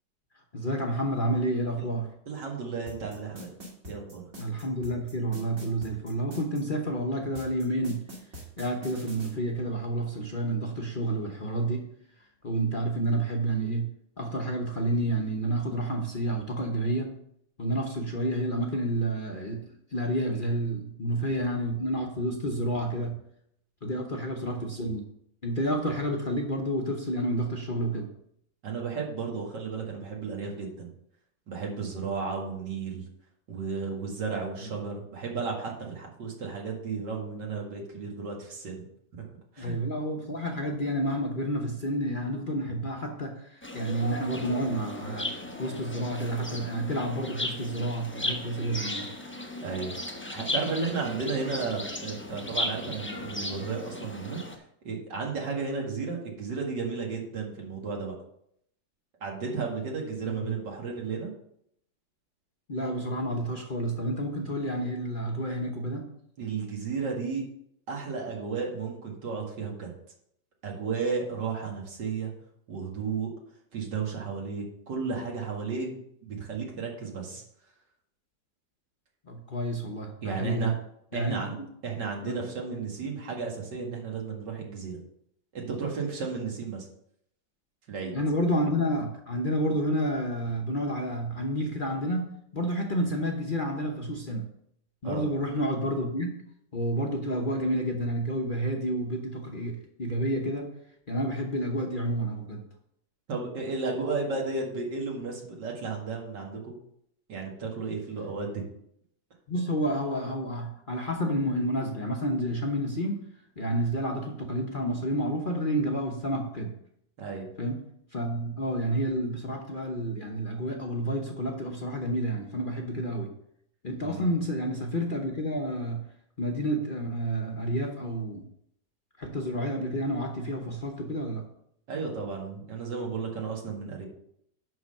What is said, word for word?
ازيك يا محمد؟ عامل ايه؟ ايه الاخبار؟ الحمد لله. انت عامل ايه يا عماد؟ ايه اخبارك؟ الحمد لله بخير والله، كله زي الفل. انا كنت مسافر والله كده بقالي يومين، قاعد كده في المنوفيه كده بحاول افصل شويه من ضغط الشغل والحوارات دي. وانت عارف ان انا بحب يعني ايه اكتر حاجه بتخليني يعني ان انا اخد راحه نفسيه او طاقه ايجابيه، وان انا افصل شويه هي الاماكن ال- الارياف زي المنوفيه، يعني ان انا اقعد في وسط الزراعه كده. فدي اكتر حاجه بصراحه بتفصلني. انت ايه اكتر حاجه بتخليك برضو تفصل يعني من ضغط الشغل وكده؟ انا بحب برضه، خلي بالك انا بحب الارياف جدا. بحب الزراعه والنيل و- والزرع والشجر. بحب العب حتى في, الح... في وسط الحاجات دي رغم ان انا بقيت كبير دلوقتي في السن. ايوه، لا هو بصراحه الحاجات دي يعني مهما كبرنا في السن يعني هنفضل نحبها حتى. يعني ان احنا برضه نقعد مع في وسط الزراعه كده، حتى يعني تلعب برضه في وسط الزراعه، دي حاجه كويسه جدا يعني. ايوه. تعرف ان احنا عندنا هنا، انت طبعا عارف انا من الوراق اصلا من هنا. إيه، عندي حاجه هنا جزيره. الجزيره دي جميله جدا في الموضوع ده بقى. عديتها قبل كده، الجزيره ما بين البحرين اللي هنا. لا بصراحه ما عدتهاش خالص. طب انت ممكن تقول لي يعني ايه الاجواء هناك وكده؟ الجزيره دي احلى اجواء ممكن تقعد فيها بجد. اجواء راحة نفسية وهدوء. مفيش دوشة حواليك، كل حاجة حواليك بتخليك تركز بس. طب كويس والله، ده يعني حلو احنا ده. احنا يعني عن... احنا عندنا في شم النسيم حاجة أساسية ان احنا لازم نروح الجزيرة. انت بتروح فين في شم النسيم مثلا في العيد؟ احنا برضو عندنا عندنا برضو هنا بنقعد على على النيل كده، عندنا برضو حته بنسميها الجزيره عندنا في بسوس هنا. برضو اه. بنروح نقعد برضو هناك، وبرضو بتبقى اجواء جميله جدا. يعني الجو بيبقى هادي وبيدي طاقه إيج- ايجابيه كده. يعني انا بحب الاجواء دي عموما أوي بجد. طب ايه الاجواء بقى ديت ب- ايه اللي مناسب الاكل عندها من عندكم؟ يعني بتاكلوا ايه في الاوقات دي؟ بص، هو هو هو على حسب الم- المناسبه. يعني مثلا زي شم النسيم، يعني زي العادات والتقاليد بتاع المصريين معروفه، الرنجه بقى والسمك وكده. ايوه. فاهم؟ ف اه يعني هي ال- بصراحه بتبقى ال- يعني الاجواء او الفايبس كلها بتبقى بصراحه جميله يعني، فانا بحب كده قوي. انت امم. اصلا س- يعني سافرت قبل كده مدينه آه، آه، ارياف او حته زراعيه قبل كده يعني، وقعدت فيها وفصلت كده ولا لا؟ ايوه طبعا، انا زي ما بقول لك انا اصلا من قريب.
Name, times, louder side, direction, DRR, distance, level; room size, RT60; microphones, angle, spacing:
voice 1, 0.5-2.1 4.4-8.0 8.6-11.9 12.4-13.9 14.2-17.2 17.6-23.2 23.8-25.0 25.4-28.1 34.6-34.7 39.6-49.1 60.2-60.5 62.7-66.1 79.2-80.7 81.1-81.5 82.2-82.4 88.1-94.5 95.0-96.4 96.7-100.7 101.1-102.6 109.5-113.2 113.6-116.7 117.6-117.8 118.1-123.3 123.8-126.0 126.4-128.5 129.2-131.4, right 1 dB, 35° left, 1 dB, 1.0 m, -30 dB
voice 2, 2.3-3.5 3.9-4.3 28.6-30.9 31.5-33.0 33.5-38.9 39.1-39.2 39.5-39.8 49.6-50.0 50.3-58.2 59.2-61.3 66.4-67.4 67.9-69.9 70.6-72.3 72.7-73.3 73.7-77.4 80.2-80.7 81.1-81.6 81.8-85.0 85.5-86.9 87.9-88.1 95.0-95.3 103.3-106.8 107.3-108.6 117.2-117.5 124.0-124.3 131.9-134.1, right 4 dB, 80° right, -1 dB, 2.6 m, -33 dB
sound 1, 2.9-6.6 7.4-9.3, equal, 50° right, 2.9 m, -43 dB
sound 2, 43.6-54.6, left 1 dB, 10° left, 0.6 m, -36 dB
10.5 x 3.9 x 6.5 m, 0.72 s
omnidirectional pair, 1.9 m